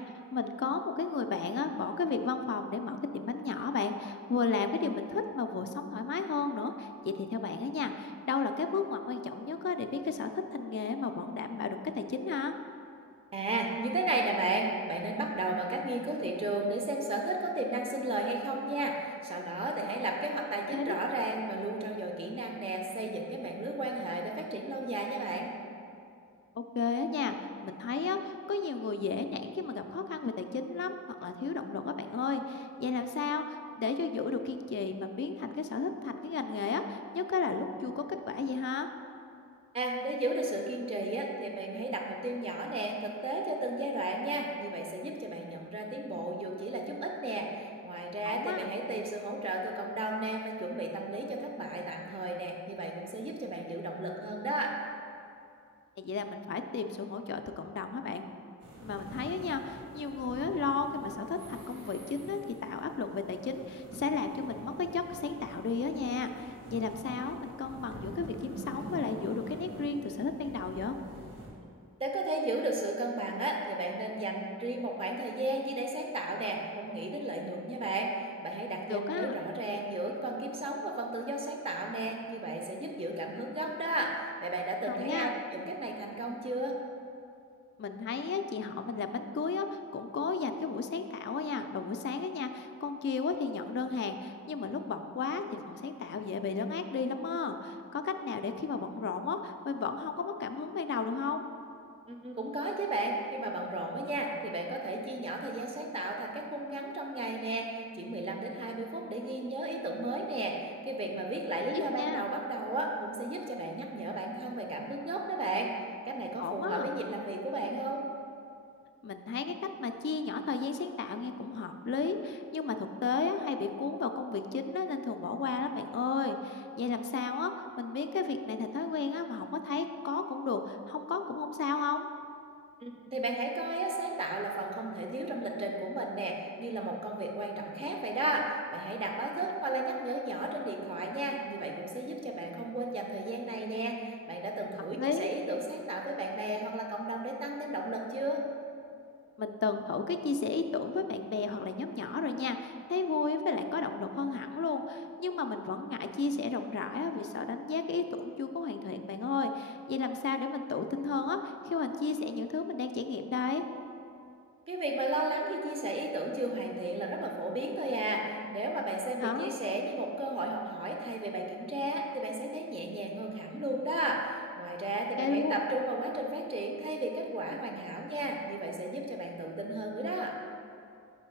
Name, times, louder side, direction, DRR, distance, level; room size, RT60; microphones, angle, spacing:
voice 1, 0.3-12.5 20.7-20.9 26.6-38.9 48.3-48.7 56.0-58.3 58.8-71.0 78.9-79.4 84.9-85.4 87.8-89.7 89.9-101.4 111.6-111.7 112.0-112.3 116.4-116.9 119.0-119.5 119.8-132.1 145.0-145.3 149.4-163.6 169.2-169.5 175.2-175.6, left 5 dB, 50° left, 8 dB, 0.3 m, -33 dB
voice 2, 13.3-25.5 39.7-54.7 72.0-86.7 102.1-115.7 116.1-118.0 132.8-148.4 164.7-180.3, right 2 dB, 25° right, 2 dB, 0.5 m, -34 dB
sound 1, 58.6-71.5, right 1 dB, 55° right, 1.3 m, -46 dB
5.4 x 4.4 x 4.4 m, 2.5 s
head